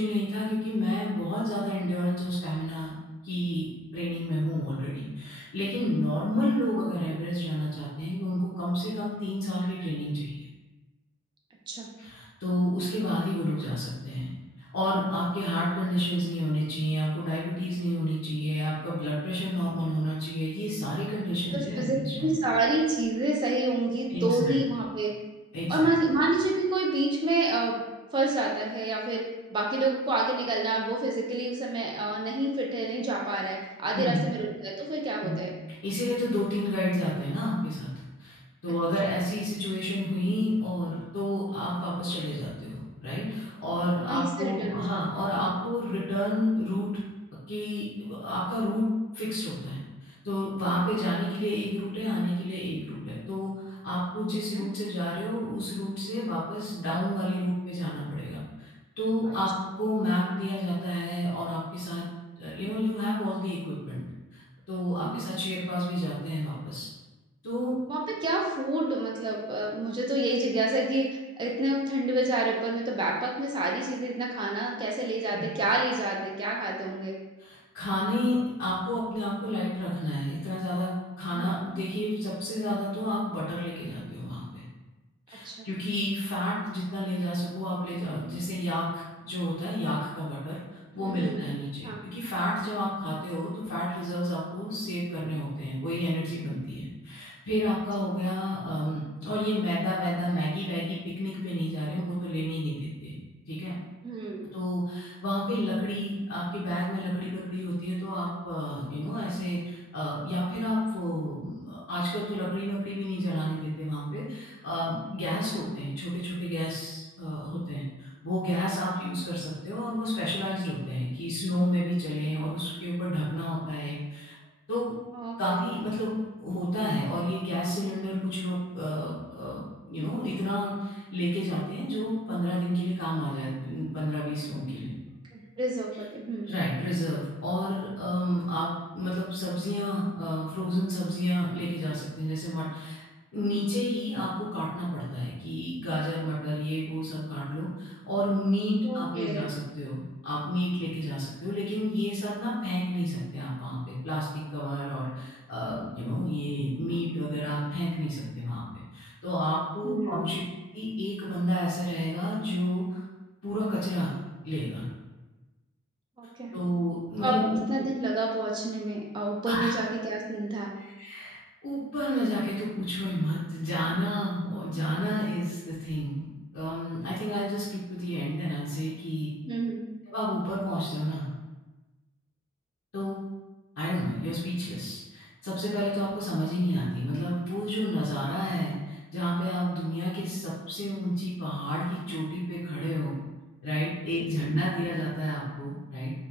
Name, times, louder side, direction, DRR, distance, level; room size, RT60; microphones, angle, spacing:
voice 1, 0.0-10.5 12.0-14.3 14.6-22.3 24.1-24.6 25.5-25.9 33.9-34.3 35.2-35.4 35.8-37.9 38.2-47.0 47.5-48.9 49.1-62.0 62.4-64.0 64.3-66.9 67.4-67.8 75.3-75.5 77.4-84.6 85.3-103.2 103.5-103.7 104.5-124.4 124.7-124.9 125.4-134.9 136.4-143.0 143.3-160.4 160.7-163.0 163.4-164.2 164.4-164.9 166.5-167.6 169.4-169.7 170.8-176.2 176.5-179.3 180.1-181.3 182.9-183.2 183.8-193.2 193.6-196.1, equal, 75° left, -8 dB, 0.6 m, -30 dB
voice 2, 21.5-22.0 22.2-25.1 25.7-27.8 28.1-29.2 29.5-35.5 44.0-45.0 45.3-45.4 54.3-54.6 65.1-65.4 67.9-71.1 71.4-77.1 81.3-81.6 85.4-85.7 91.0-91.4 91.8-92.0 104.0-104.5 115.6-115.7 125.1-125.7 135.3-136.5 148.8-149.5 159.8-160.2 166.2-166.5 167.2-170.7 179.5-179.8 194.2-194.3, right 2 dB, 20° right, -1 dB, 0.3 m, -29 dB
2.8 x 2.3 x 2.3 m, 1.1 s
head